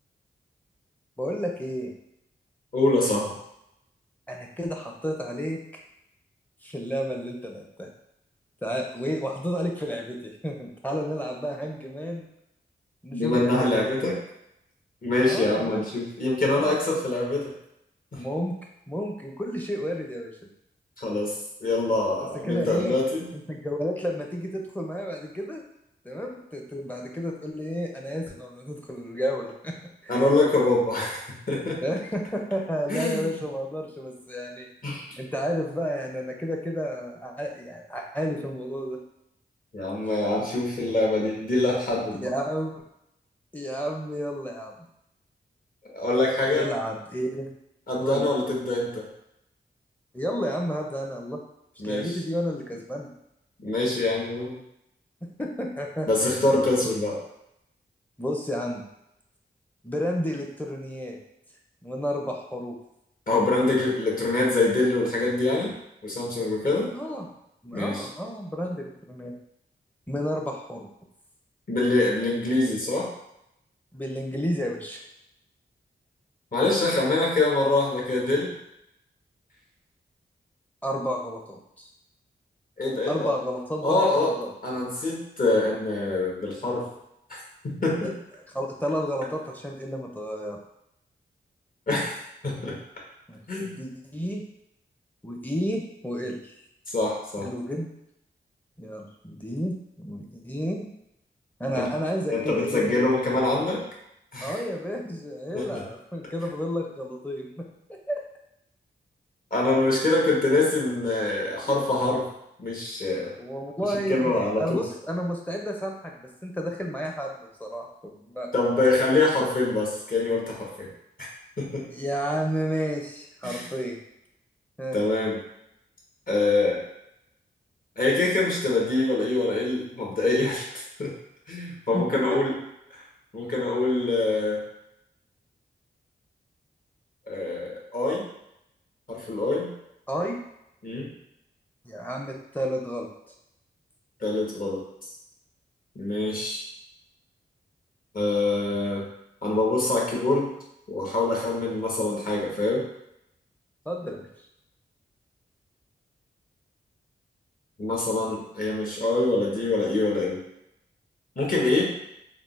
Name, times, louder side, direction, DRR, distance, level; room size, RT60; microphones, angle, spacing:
voice 1, 1.2-1.9 4.3-5.8 6.6-7.9 8.6-12.3 13.0-13.9 15.3-15.8 16.5-16.8 18.2-18.6 18.9-20.4 22.4-23.0 23.3-25.6 26.0-30.3 31.8-34.7 35.2-39.0 42.2-42.8 43.5-44.7 46.5-47.5 48.0-48.2 50.1-51.4 51.8-53.1 55.2-56.9 58.2-58.8 59.8-61.2 61.8-62.8 66.9-67.3 67.6-69.3 70.1-70.9 73.9-75.0 80.8-81.9 83.1-84.5 88.0-88.1 88.5-90.6 93.3-94.5 95.2-96.5 97.4-97.9 98.8-100.9 101.6-103.0 104.4-107.7 108.1-108.2 111.6-111.8 113.4-116.1 116.4-118.5 121.9-124.0 124.8-125.0 131.9-132.4 140.1-140.4 141.8-143.1 153.9-154.2, equal, 10° left, 0 dB, 0.6 m, -31 dB
voice 2, 2.7-3.3 13.1-14.2 15.0-17.5 18.1-18.2 21.0-21.3 21.6-23.3 30.1-31.8 32.9-33.3 34.8-35.0 39.7-42.3 45.9-46.7 47.9-49.1 51.8-52.1 53.6-54.6 56.1-57.2 63.3-65.7 66.0-66.9 67.7-68.1 71.7-73.1 76.5-78.5 82.8-83.4 83.8-84.3 84.6-86.9 87.6-88.1 91.9-92.1 92.4-92.8 93.5-93.8 96.9-97.5 101.7-101.9 102.3-103.8 104.3-104.6 105.5-105.8 109.5-112.3 112.6-113.3 113.8-114.9 118.5-120.9 121.2-121.3 121.6-121.9 123.4-123.7 124.9-125.4 126.3-126.8 128.0-131.1 131.5-132.5 132.9-133.0 133.3-134.6 137.3-138.2 139.1-139.7 140.8-141.1 144.2-144.8 145.9-146.6 148.1-149.1 149.4-150.5 150.9-152.8 157.8-160.4 161.4-161.9, left 2 dB, 45° left, -3 dB, 1.1 m, -25 dB
3.5 x 2.1 x 2.4 m, 0.81 s
cardioid pair, 45°, 20 cm